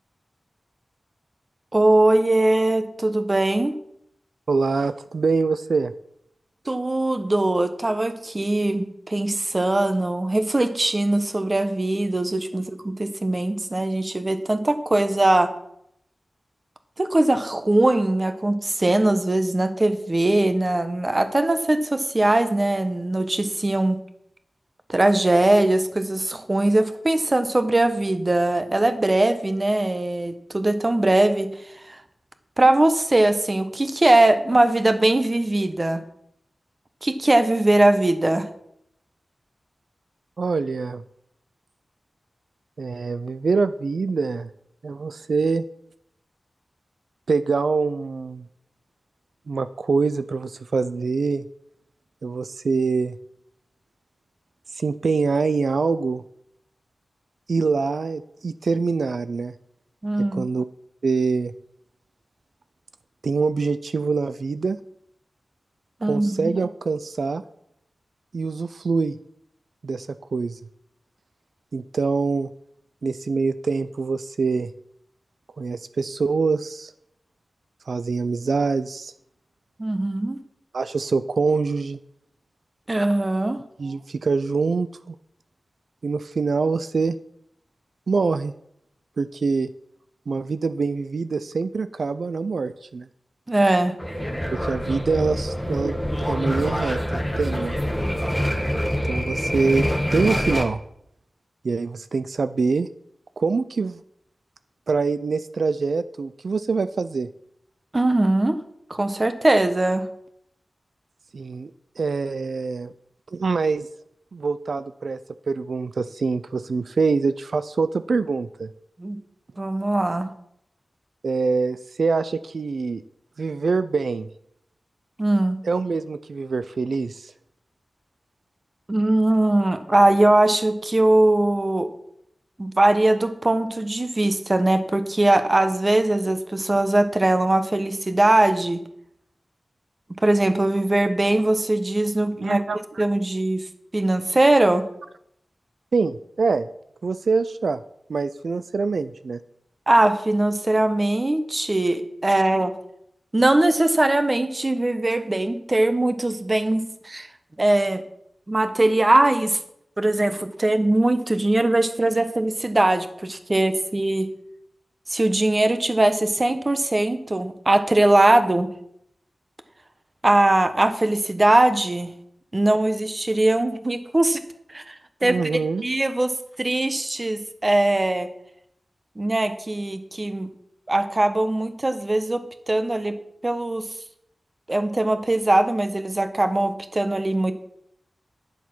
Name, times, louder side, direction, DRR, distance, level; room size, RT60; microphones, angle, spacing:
voice 1, 1.7-3.7 6.7-15.5 17.0-24.0 24.9-32.0 32.6-36.0 37.0-38.5 60.0-60.4 66.0-66.5 79.8-80.4 82.9-83.6 93.5-94.0 107.9-108.6 108.9-110.1 119.0-119.2 119.6-120.3 125.2-125.6 128.9-131.9 132.6-138.8 140.2-142.6 143.0-143.7 143.9-144.9 149.9-152.7 153.3-157.3 157.6-158.0 158.5-159.6 160.0-164.3 165.1-168.7 170.2-172.1 172.5-174.4 174.7-175.4 175.8-178.3 179.2-180.5 180.9-183.2 183.4-183.9 184.7-187.5, right 2 dB, 30° right, 10 dB, 0.9 m, -21 dB
voice 2, 4.5-5.9 40.4-41.0 42.8-44.5 44.8-45.6 47.3-48.5 49.5-51.4 52.2-53.2 54.7-56.2 57.5-59.5 60.4-60.6 61.0-61.5 63.2-64.8 66.0-67.4 68.3-69.1 69.8-70.6 71.7-72.5 73.0-74.7 75.6-76.9 77.9-79.1 80.7-82.0 83.8-85.1 86.0-87.2 88.1-88.5 89.2-89.7 90.3-93.1 94.5-97.8 99.0-99.9 100.1-100.8 101.6-102.9 103.4-104.0 104.9-107.3 111.3-111.7 112.0-112.9 113.3-113.9 114.3-115.2 115.5-118.7 121.2-123.0 123.4-124.3 125.6-127.3 142.4-143.0 145.9-146.7 147.0-147.8 148.1-149.4 175.2-175.8, right 4 dB, 80° right, 13 dB, 0.4 m, -24 dB
sound 1, 94.0-100.6, equal, ahead, 1.4 m, -25 dB
10.5 x 7.2 x 6.0 m, 0.75 s
wide cardioid pair, 105°, 0 cm